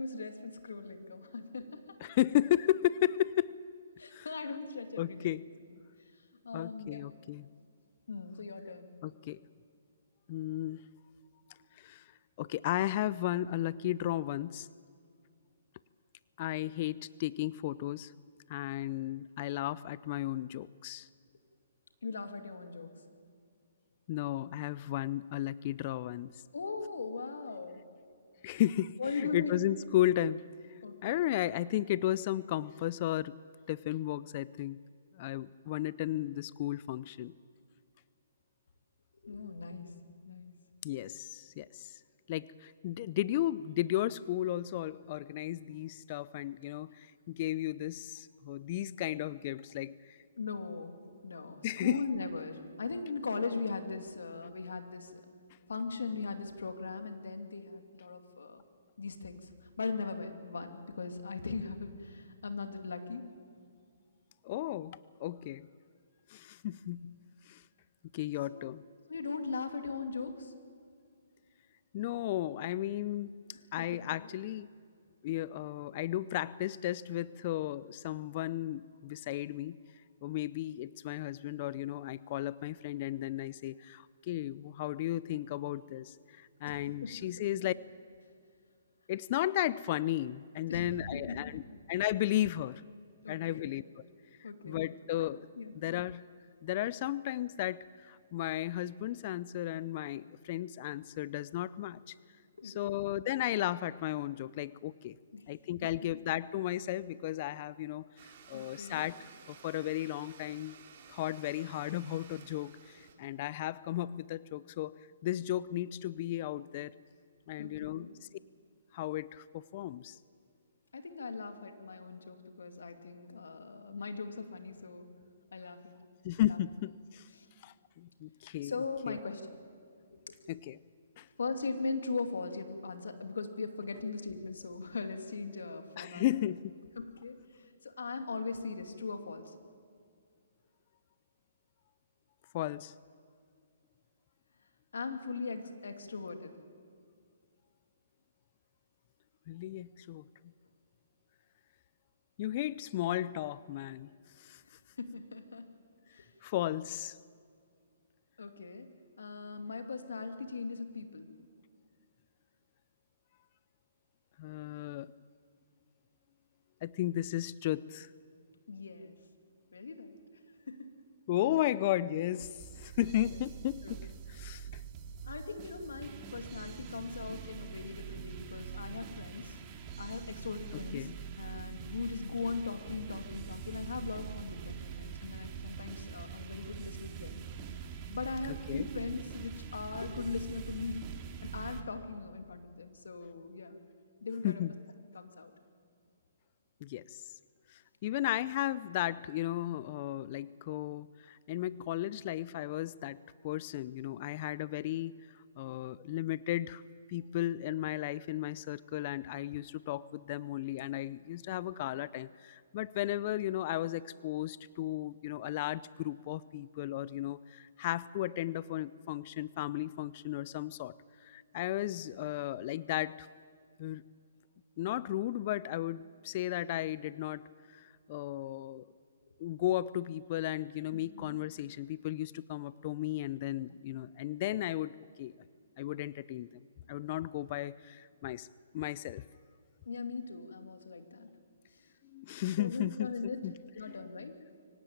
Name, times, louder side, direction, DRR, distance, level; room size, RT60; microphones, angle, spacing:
voice 1, 0.0-2.0 4.0-5.4 6.4-7.0 8.1-8.9 22.0-22.9 26.5-27.8 29.0-29.6 30.8-31.2 39.2-39.9 40.3-40.5 50.4-51.0 51.2-55.2 55.7-58.6 59.0-63.3 68.5-68.7 69.1-70.5 73.8-73.9 74.1-74.3 86.6-87.5 90.7-91.8 93.2-93.7 94.4-94.8 95.2-95.3 95.6-95.7 102.6-103.1 105.3-105.4 105.8-106.1 108.5-109.0 117.6-118.1 120.9-125.1 125.5-125.9 126.5-126.6 127.3-127.5 128.6-129.6 130.1-130.3 131.4-136.3 137.0-137.4 137.8-139.5 144.9-146.5 155.0-155.7 156.1-156.3 158.4-158.9 159.2-161.3 168.7-169.2 169.7-170.2 170.7-171.0 173.2-173.4 173.8-174.0 175.2-179.6 180.0-181.1 181.4-187.4 188.1-191.0 191.4-193.8 194.2-194.6 195.1-195.5 230.9-231.4 239.8-241.3 241.7-241.9 242.6-243.4 243.7-244.4, left 4 dB, 80° left, 6 dB, 2.6 m, -39 dB
voice 2, 2.0-3.6 4.1-4.3 5.0-5.4 6.5-7.5 9.0-9.4 10.3-10.8 11.8-12.1 12.4-14.7 16.4-18.1 18.5-21.1 24.1-26.4 28.4-30.4 31.0-33.4 33.7-34.8 35.2-37.3 40.8-42.0 42.3-50.2 51.6-52.1 64.4-65.7 66.3-67.2 67.5-67.6 68.1-68.8 71.9-73.3 73.7-74.7 75.2-79.8 80.2-87.7 89.1-91.6 91.9-92.8 93.3-93.8 94.4-95.5 95.7-96.2 96.6-102.1 102.6-105.2 105.5-108.1 108.5-110.8 111.1-116.9 117.5-118.1 118.9-120.2 126.2-127.3 127.6-128.7 129.1-129.2 130.5-130.8 131.2-131.3 136.0-136.7 142.5-142.9 149.5-150.2 152.4-154.1 154.4-154.6 156.4-157.2 164.4-165.1 166.8-168.1 171.3-174.8 180.9-181.2 188.5-188.9 194.4-194.7 196.8-197.2 197.7-203.2 203.4-205.2 205.6-206.8 207.1-220.9 221.2-223.3 223.8-224.0 224.8-227.4 227.7-228.8 229.4-235.3 235.8-236.6 236.9-238.5 238.7-239.2 242.1-243.5 243.9-244.1, left 14 dB, 40° left, 19 dB, 0.5 m, -34 dB
Domestic sounds home sounds, 108.2-113.1, right 6 dB, 45° right, 3.2 m, -55 dB
sound 1, 172.4-191.8, right 7 dB, 30° right, 2.4 m, -44 dB
24.0 x 18.0 x 9.1 m, 2.2 s
hypercardioid pair, 145°, 0 cm